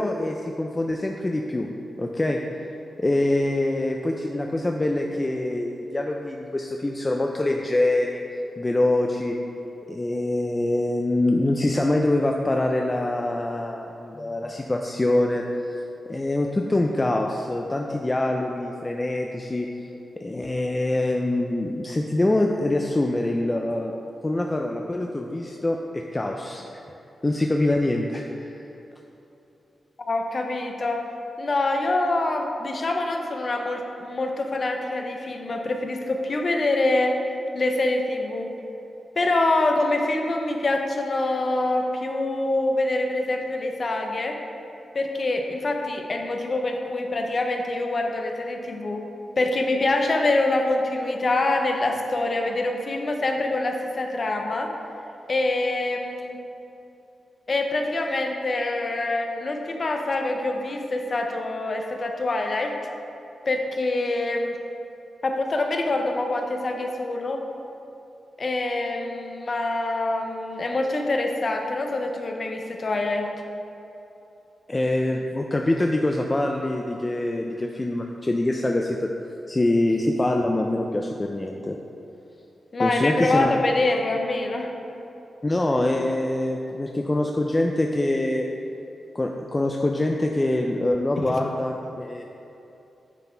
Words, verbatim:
e si confonde sempre di più, ok? E poi la cosa bella è che i dialoghi di questo film sono molto leggeri, veloci, e non si sa mai dove va a parare la, la, la situazione. È tutto un caos, tanti dialoghi frenetici. E se ti devo riassumere il, con una parola, quello che ho visto è caos, non si capiva niente. Ho capito. No, io diciamo non sono una mol- molto fanatica dei film, preferisco più vedere le serie tivù. Però come film mi piacciono più vedere per esempio le saghe, perché infatti è il motivo per cui praticamente io guardo le serie tivù, perché mi piace avere una continuità nella storia, vedere un film sempre con la stessa trama e, e praticamente l'ultima saga che ho visto è, stato, è stata Twilight, perché appunto non mi ricordo ma quante saghe sono, e, ma è molto interessante. Non so se tu hai mai visto Twilight. Eh, ho capito di cosa parli, di che, di che film, cioè di che saga si, si, si parla, ma a me non piace per niente. Ma hai mai provato a vederlo almeno? No, eh, perché conosco gente che con- conosco gente che eh, lo guarda e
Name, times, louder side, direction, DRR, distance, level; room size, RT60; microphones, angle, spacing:
voice 1, 0.0-1.7 2.0-2.4 3.0-8.2 8.6-9.4 9.9-15.8 16.1-19.9 20.2-23.9 24.2-26.8 27.2-28.6 74.7-79.1 79.5-81.8 82.8-83.5 85.4-88.5 89.1-92.2, left 1 dB, 20° left, 1 dB, 0.3 m, -24 dB
voice 2, 30.1-31.0 31.4-38.5 39.2-44.4 44.9-49.0 49.4-54.7 55.3-56.4 57.5-62.8 63.5-64.6 65.2-67.4 68.4-73.3 82.7-84.7, left 2 dB, 40° left, 3 dB, 0.7 m, -25 dB
9.0 x 4.1 x 4.4 m, 2.9 s
wide cardioid pair, 135°, 0 cm